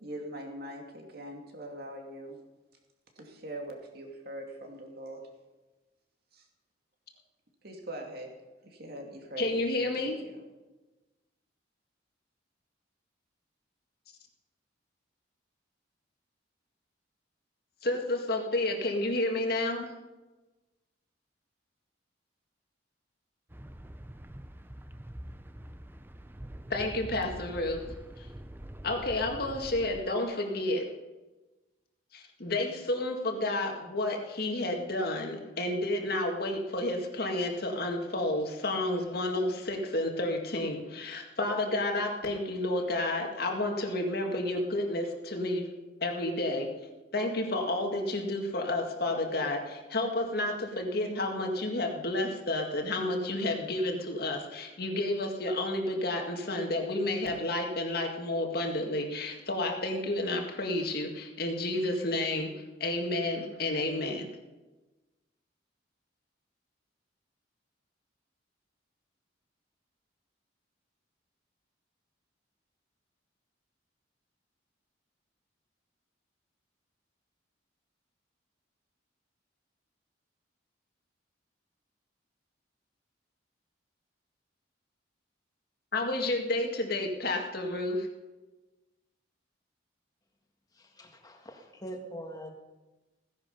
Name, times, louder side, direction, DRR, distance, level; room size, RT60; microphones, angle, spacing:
voice 1, 0.0-2.4 3.2-5.2 6.3-6.4 7.6-8.3 8.6-10.4, right 1 dB, 50° right, 2 dB, 2.5 m, -42 dB
voice 2, 9.4-10.2 17.8-19.9 26.7-27.8 28.2-28.3 28.8-30.9 32.1-45.7 46.0-46.7 47.1-62.5 62.8-64.3 85.9-88.1, left 2 dB, 50° left, 3 dB, 1.9 m, -31 dB
Synthetic Thunderstorm, 23.5-30.0, right 1 dB, 10° right, 0.6 m, -45 dB
voice 3, 90.7-92.5, right 1 dB, 20° left, 3 dB, 1.7 m, -43 dB
16.0 x 10.5 x 5.5 m, 1.1 s
head